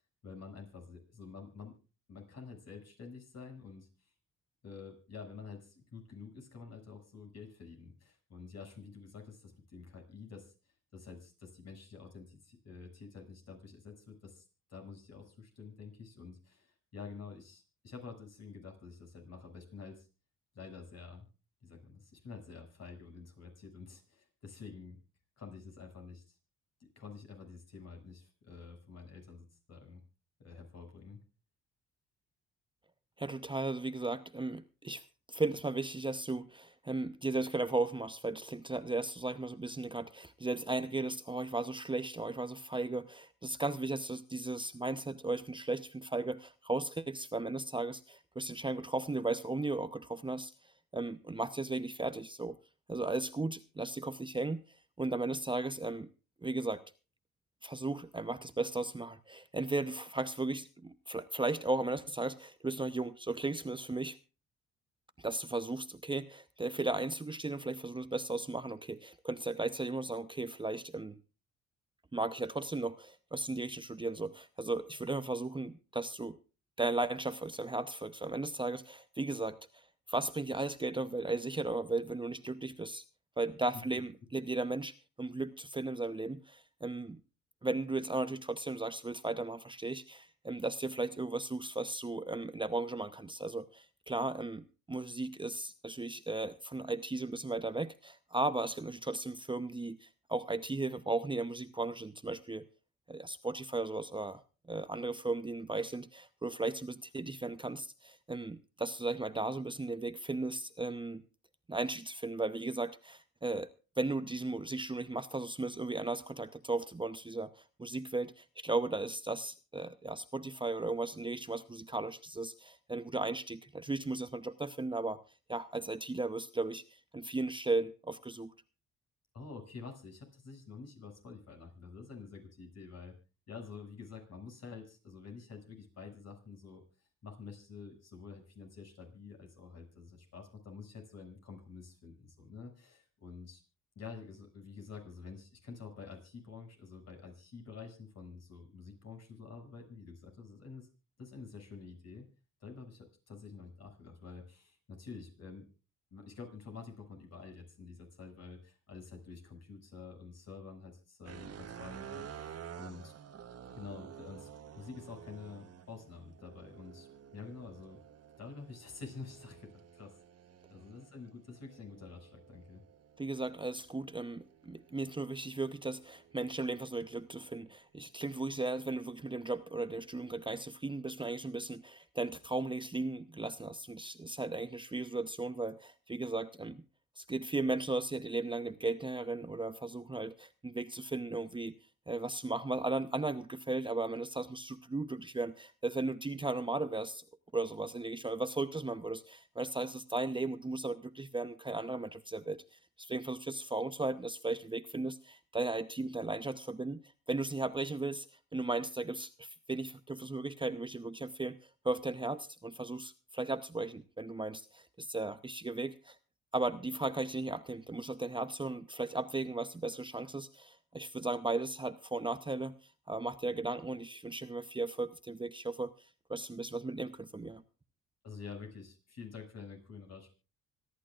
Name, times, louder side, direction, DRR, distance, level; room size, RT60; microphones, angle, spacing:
voice 1, 0.2-1.7 2.1-3.9 4.6-10.5 10.9-20.1 20.6-21.3 21.6-25.0 25.4-26.4 27.0-30.0 30.4-31.2 83.7-83.8 129.3-133.1 133.5-136.8 137.2-143.6 144.0-150.9 151.2-152.3 152.6-155.6 156.1-163.1 163.7-168.0 168.4-170.1 170.7-172.8 228.2-230.3, left 5 dB, 60° left, 4 dB, 7.0 m, -49 dB
voice 2, 33.2-35.0 35.3-50.5 50.9-52.6 52.9-56.1 56.4-56.8 57.6-64.2 65.2-71.2 72.1-76.4 76.8-79.8 80.1-83.0 83.4-87.2 87.6-102.7 103.1-104.4 104.7-111.2 111.7-113.7 114.0-125.2 125.5-128.5 173.2-186.8 187.2-191.7 192.1-197.2 197.5-202.6 203.0-207.0 207.3-208.3 208.5-216.2 216.5-222.7 223.1-227.6, right 2 dB, 15° right, 11 dB, 0.8 m, -36 dB
sound 1, 161.3-177.6 178.2-180.7, right 9 dB, 55° right, 1.3 m, -52 dB
26.0 x 11.5 x 2.5 m, 0.33 s
cardioid pair, 90°, 30 cm